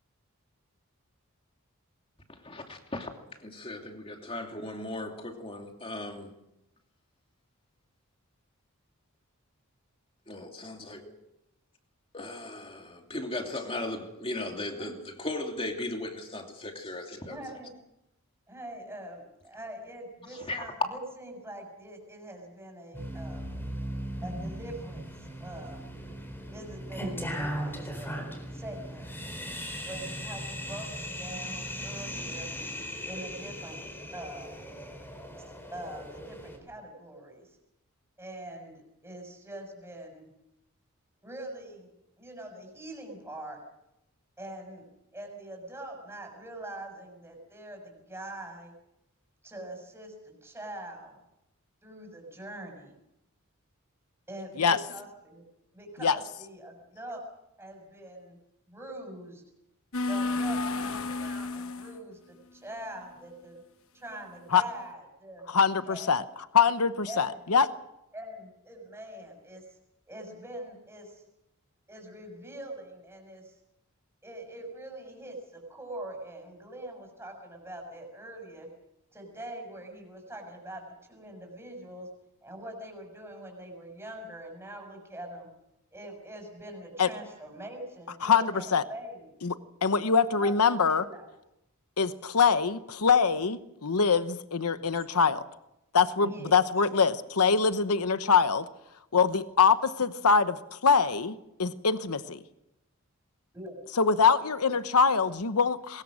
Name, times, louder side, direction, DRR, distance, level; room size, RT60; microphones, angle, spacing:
voice 1, 2.3-3.1 3.4-6.3 10.3-11.1 12.1-17.4 20.3-20.6, left 2 dB, 25° left, 3 dB, 2.8 m, -37 dB
voice 2, 17.3-17.7 18.5-23.6 24.2-25.0 25.4-25.9 26.5-28.2 28.5-29.0 29.8-32.5 33.0-33.8 34.1-34.8 35.7-37.6 38.2-40.3 41.2-41.9 42.2-43.6 44.4-44.9 45.1-48.7 49.4-51.2 51.8-53.0 54.3-55.4 55.7-57.2 57.6-58.4 58.7-59.4 60.1-63.6 63.9-65.4 65.9-66.1 67.1-67.5 68.1-69.6 70.1-71.2 71.9-73.5 74.2-78.7 79.1-80.8 81.1-82.1 82.4-85.5 85.9-89.2 90.4-91.3 94.7-94.8 96.2-96.6 103.5-103.8, right 1 dB, 10° right, 2 dB, 6.6 m, -43 dB
sound 1, 22.9-36.6, equal, 10° left, 4.3 m, -38 dB
sound 2, 59.9-62.0, left 3 dB, 65° left, 1.1 m, -31 dB
voice 3, 65.5-66.2 66.5-67.7 87.0-87.1 88.2-88.8 89.4-89.5 89.8-91.0 92.0-95.4 95.9-98.6 99.1-102.4 104.0-106.0, left 5 dB, 85° left, 11 dB, 1.0 m, -24 dB
23.0 x 21.5 x 6.5 m, 0.87 s
head